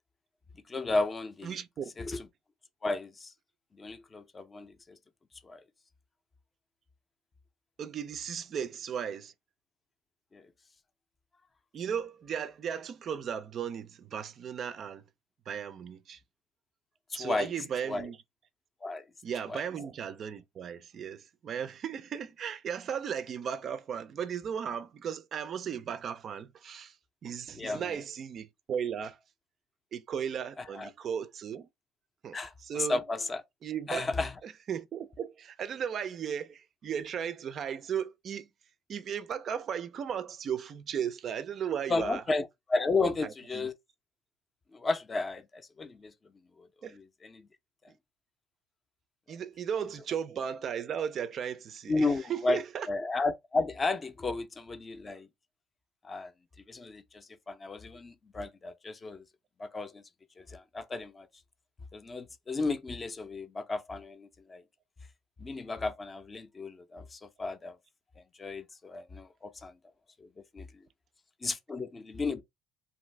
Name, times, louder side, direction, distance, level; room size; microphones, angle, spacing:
voice 1, 0.7-1.6 2.0-2.3 2.8-3.3 3.7-5.0 5.4-5.6 10.3-10.5 17.1-17.5 17.9-18.1 18.8-19.0 19.5-19.6 27.5-28.0 30.6-30.9 32.3-33.4 33.9-34.4 41.9-43.7 44.7-46.1 46.6-47.5 51.9-52.6 52.9-55.3 56.0-56.3 56.7-59.2 59.6-60.0 60.4-61.3 61.9-64.6 65.4-67.8 68.2-69.7 70.2-70.8 71.4-72.4, left 3 dB, 25° left, 0.5 m, -33 dB
voice 2, 1.4-1.9 7.8-9.3 11.7-15.0 15.5-16.2 17.2-18.2 19.2-26.9 27.2-29.2 29.9-31.7 32.2-32.4 32.6-33.0 33.6-34.1 34.4-38.5 38.9-42.2 43.0-43.1 43.6-43.7 46.8-47.0 49.3-52.9, right 8 dB, 45° right, 0.4 m, -36 dB
2.7 x 2.4 x 3.2 m
supercardioid pair, 90°, 0 cm